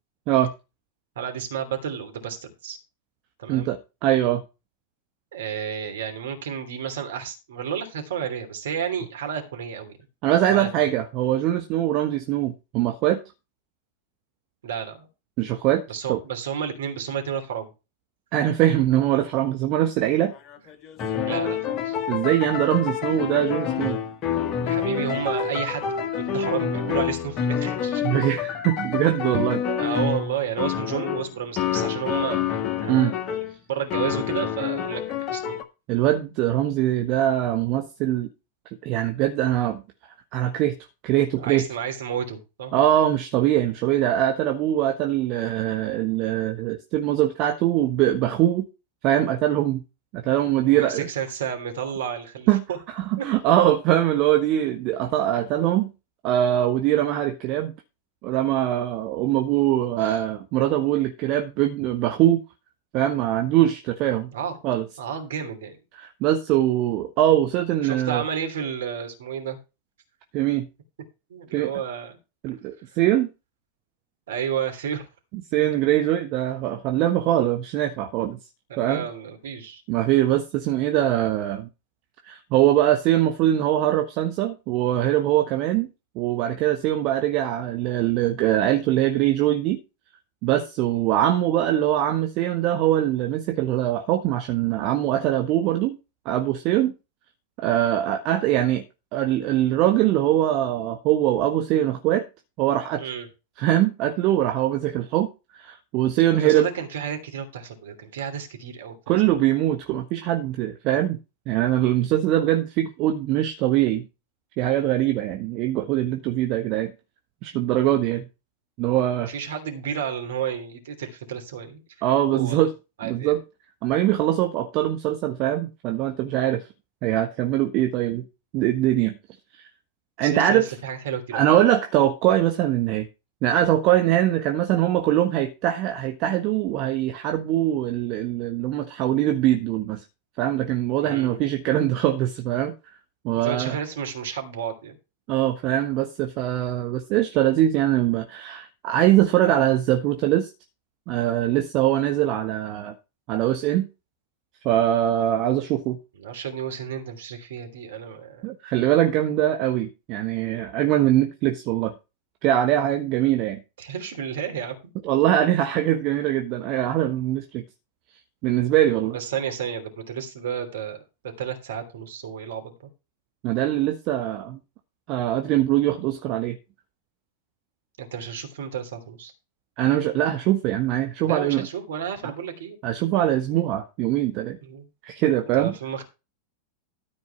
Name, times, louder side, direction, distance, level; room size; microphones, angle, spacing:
voice 1, 1.2-2.8 3.4-3.7 5.3-10.0 10.5-10.9 14.6-15.1 15.9-17.7 21.2-22.0 24.6-28.2 29.3-33.2 33.7-35.6 41.4-42.7 50.6-52.8 53.2-53.3 60.0-60.2 64.3-64.6 65.0-65.8 67.8-69.6 71.3-72.2 74.3-75.1 78.7-79.8 103.0-103.3 106.4-108.9 119.3-121.8 122.3-122.7 123.0-123.4 130.2-131.6 141.0-141.4 143.3-145.0 156.2-158.5 163.8-164.8 169.1-171.0 171.4-172.7 178.0-179.3 181.2-182.8 184.6-184.9 185.5-186.0, right 8 dB, 60° right, 3.0 m, -31 dB
voice 2, 3.5-4.4 10.2-13.2 15.4-15.8 16.1-16.2 18.3-20.3 22.1-24.0 28.0-29.9 32.9-33.2 35.9-38.3 38.8-39.8 40.3-40.7 41.0-41.7 42.7-48.7 49.0-49.8 50.1-51.1 52.5-52.6 53.0-55.9 56.2-57.7 58.2-62.4 62.9-64.3 64.6-64.8 66.0-68.2 70.3-70.7 71.5-71.7 72.4-73.3 75.5-78.4 78.8-79.0 79.9-81.7 82.2-85.9 86.1-89.8 90.4-96.0 96.2-96.9 97.6-98.8 99.1-102.2 102.6-103.0 103.6-106.7 109.1-111.2 111.5-114.1 114.6-116.9 117.4-118.2 118.8-119.3 122.0-122.7 123.0-123.4 123.8-126.6 127.0-128.2 128.5-129.2 130.2-130.7 131.3-133.1 133.4-140.0 140.4-142.7 143.2-143.8 145.3-150.5 151.1-152.9 153.3-153.9 154.6-156.0 158.4-161.9 162.4-163.6 165.0-167.6 168.4-169.2 173.4-174.6 175.1-176.6 179.8-181.7 182.2-182.3 182.8-184.6 185.0-185.7, right 13 dB, 40° right, 1.2 m, -22 dB
sound 1, 20.3-33.5 33.9-35.6, left 8 dB, 35° left, 1.6 m, -27 dB
13.5 x 4.6 x 5.8 m
figure-of-eight pair, 90°, 0 cm